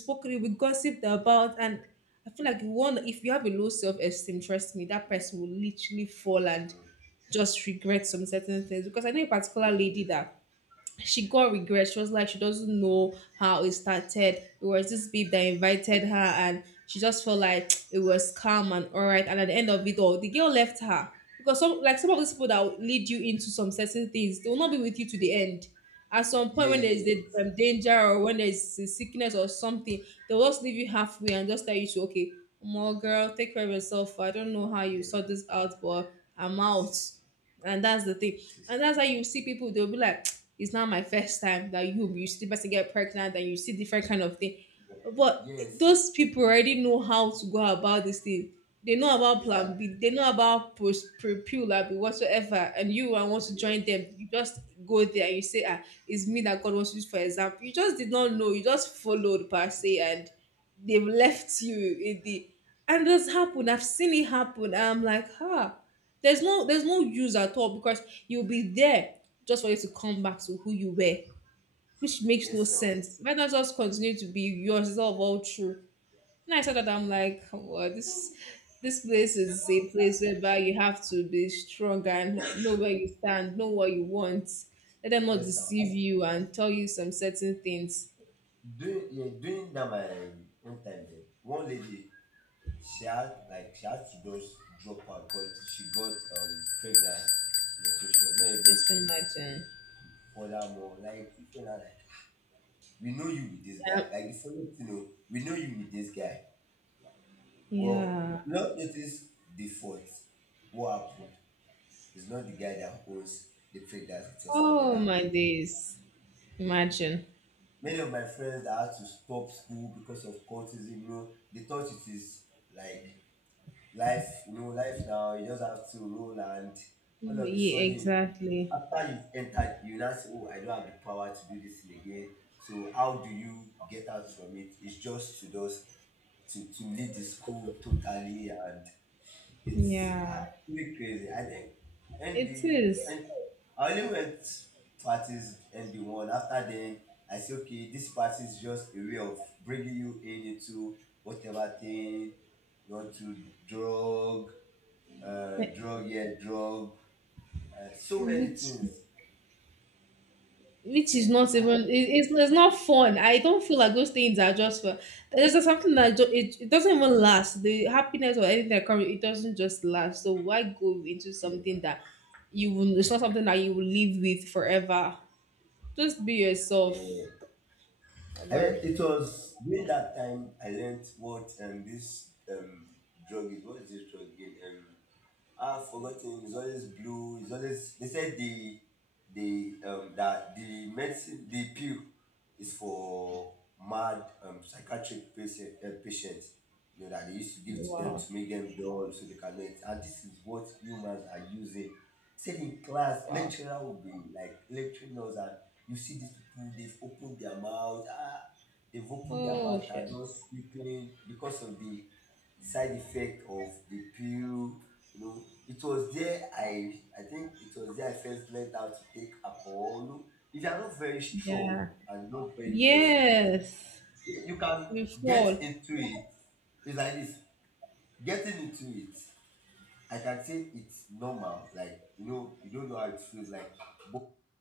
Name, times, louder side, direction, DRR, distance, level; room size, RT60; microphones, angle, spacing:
voice 1, 0.0-1.8 2.4-6.7 7.3-10.2 11.0-16.6 16.9-21.1 21.3-25.6 26.1-36.0 36.4-37.1 37.6-40.2 40.6-44.5 45.0-45.4 45.8-48.4 48.8-60.2 60.8-62.4 62.9-65.7 66.2-69.1 69.5-71.2 72.0-75.8 76.5-78.5 78.8-84.4 85.0-88.0 98.7-99.6 103.8-104.0 107.7-108.4 114.5-115.7 116.6-117.2 127.2-128.7 137.9-138.0 139.7-140.4 142.3-143.0 155.1-155.2 155.6-155.7 158.2-158.7 160.8-172.0 172.5-175.1 176.0-177.0 178.4-178.7 197.7-198.2 203.3-203.4 209.2-210.1 221.5-221.9 222.7-224.0 224.9-225.6, right 3 dB, 40° right, 10 dB, 0.5 m, -27 dB
voice 2, 9.6-10.0 25.2-25.4 26.5-27.2 34.9-35.1 36.7-36.9 44.9-45.0 45.4-45.7 49.5-49.7 53.5-53.7 72.4-72.9 78.0-78.3 79.5-80.1 82.4-82.8 85.3-85.9 88.6-92.0 92.8-97.4 97.8-99.2 100.0-100.1 100.3-101.3 101.5-102.2 103.0-106.4 107.7-110.2 110.7-111.3 112.1-113.4 113.7-115.1 117.8-122.4 122.7-123.0 123.9-126.9 127.3-128.1 128.7-132.3 132.6-135.8 136.5-138.9 139.2-141.7 142.1-143.4 143.8-144.7 145.0-147.0 147.3-150.9 151.2-152.4 152.9-154.6 155.2-157.1 157.7-159.0 161.1-161.3 161.5-161.8 170.1-170.2 171.4-172.1 176.9-177.3 178.1-182.9 183.2-184.9 185.6-188.7 189.3-192.0 192.6-196.5 197.0-202.0 202.4-205.6 205.9-208.5 208.9-212.0 212.6-214.8 215.1-220.2 220.5-223.0 224.3-226.2 226.8-227.4 228.2-229.3 230.1-234.2, right 1 dB, 10° right, 0 dB, 1.4 m, -38 dB
Bell, 95.3-99.8, left 12 dB, 65° left, 0.6 m, -28 dB
8.7 x 6.2 x 2.9 m, 0.35 s
head